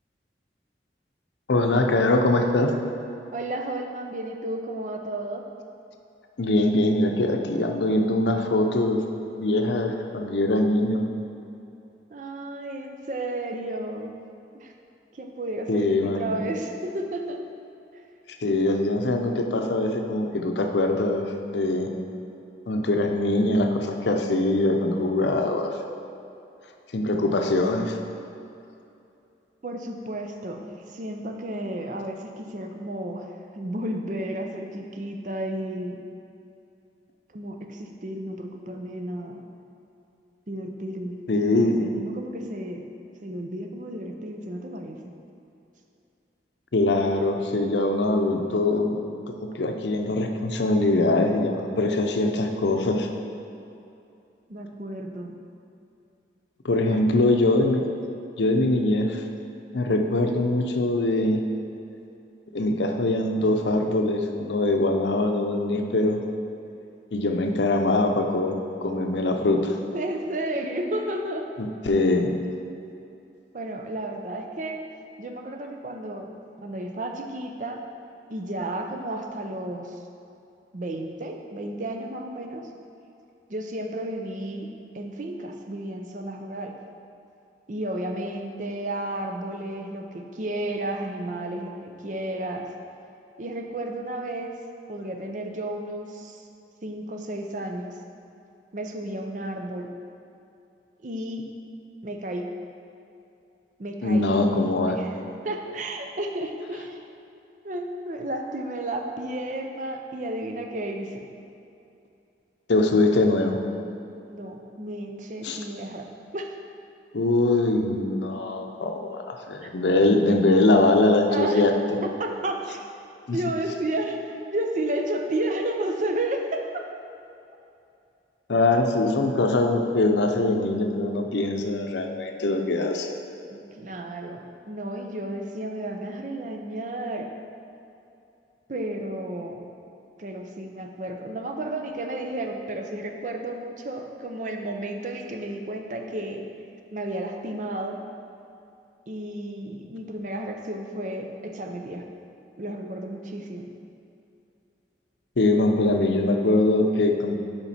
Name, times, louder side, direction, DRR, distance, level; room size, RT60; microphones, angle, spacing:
voice 1, 1.5-2.7 6.4-9.0 9.3-11.0 15.7-16.4 18.4-21.9 22.7-25.8 26.9-28.0 41.3-41.9 46.7-49.0 49.3-53.1 56.6-57.9 58.4-59.2 59.7-61.4 62.5-66.2 67.1-69.8 71.9-72.4 104.0-105.0 112.7-113.6 115.4-115.6 117.1-121.7 123.3-123.4 128.5-133.1 155.4-157.4, left 2 dB, 80° left, 4 dB, 0.6 m, -22 dB
voice 2, 3.3-5.4 12.1-14.2 14.6-14.7 15.1-17.4 29.6-33.3 33.6-36.0 37.3-39.4 40.5-41.2 41.5-42.8 43.2-45.0 54.5-55.4 56.9-57.0 69.9-71.5 73.5-74.8 75.2-76.3 76.6-77.8 78.3-80.0 80.7-82.7 83.5-86.7 87.7-92.7 93.4-94.6 94.9-96.4 96.8-98.0 98.7-99.9 101.0-101.4 102.0-102.5 103.8-105.2 105.4-107.0 107.6-111.3 114.3-116.0 116.3-116.5 119.6-119.7 121.3-121.6 122.0-122.9 123.3-126.6 133.7-137.3 138.7-139.7 140.2-146.4 146.9-148.0 149.1-152.1 152.6-153.7, right 1 dB, 45° right, 4 dB, 0.5 m, -32 dB
7.1 x 5.2 x 4.2 m, 2.7 s
head